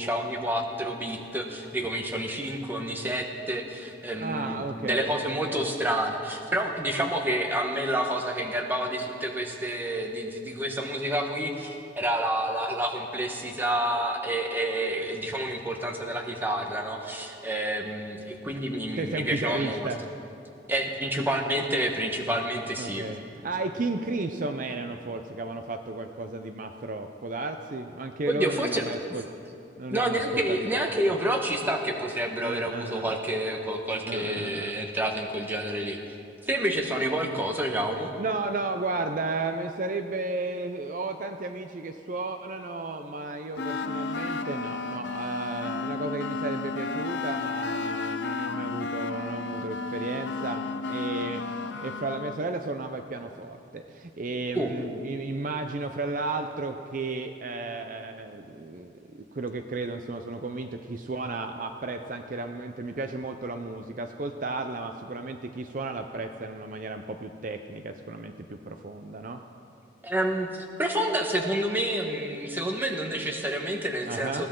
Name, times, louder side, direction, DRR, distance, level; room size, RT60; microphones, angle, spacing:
voice 1, 0.0-19.9 20.7-23.0 28.3-28.9 29.9-36.0 36.4-38.1 54.5-54.8 70.0-74.5, right 1 dB, 10° right, 2 dB, 1.2 m, -29 dB
voice 2, 4.2-5.7 19.0-20.0 22.8-29.2 29.8-30.2 30.5-31.0 32.4-33.2 34.1-34.8 38.2-51.4 51.8-69.4 74.1-74.5, right 3 dB, 45° right, 6 dB, 0.6 m, -33 dB
sound 1, 43.6-52.4, left 4 dB, 70° left, 0.7 m, -32 dB
20.5 x 16.5 x 3.8 m, 2.6 s
head